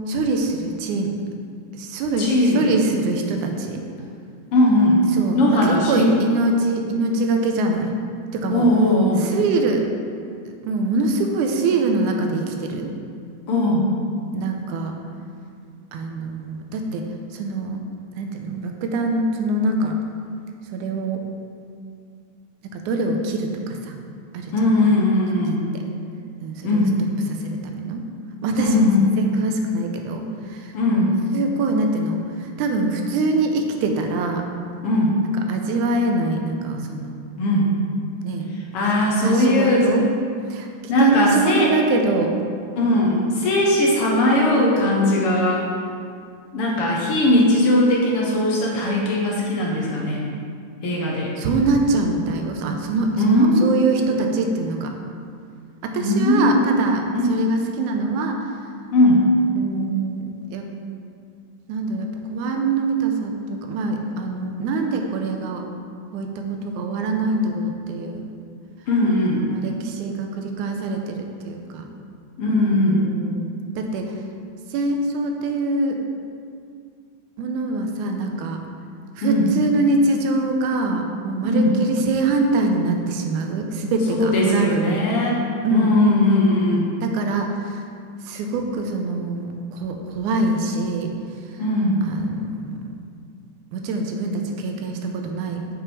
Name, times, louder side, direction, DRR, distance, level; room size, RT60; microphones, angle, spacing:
voice 1, 0.1-1.1 1.7-3.8 5.1-7.9 8.3-8.7 9.2-9.9 10.6-12.9 14.3-15.0 15.9-17.8 18.2-20.0 20.7-21.2 22.6-23.9 24.3-24.5 25.7-25.8 26.4-26.8 27.3-28.0 28.4-28.8 29.2-30.7 31.3-34.4 35.5-37.2 38.2-38.5 39.1-40.0 40.5-40.7 41.0-42.3 51.4-54.9 55.8-58.5 59.6-60.7 61.7-65.7 66.1-68.3 69.5-71.9 72.9-74.1 74.7-76.0 77.4-78.6 79.2-85.0 85.6-85.9 87.0-87.8 88.2-91.1 91.5-91.6 92.0-92.9 93.7-95.6, right 2 dB, 85° right, 3 dB, 2.1 m, -24 dB
voice 2, 2.2-2.7 4.5-5.0 5.3-6.1 8.5-9.3 13.5-13.9 24.5-25.6 26.6-27.0 28.6-29.0 30.7-31.2 34.8-35.2 37.4-37.7 38.7-39.9 40.9-41.7 42.8-45.6 46.5-50.2 50.8-51.3 53.2-53.7 56.0-56.7 57.1-57.3 58.9-59.2 68.9-69.5 72.4-73.1 79.2-79.5 81.4-81.7 84.1-85.4 85.7-86.9 91.6-92.0, left 1 dB, 60° left, -3 dB, 1.7 m, -19 dB
6.9 x 5.6 x 4.6 m, 2.3 s
omnidirectional pair, 3.5 m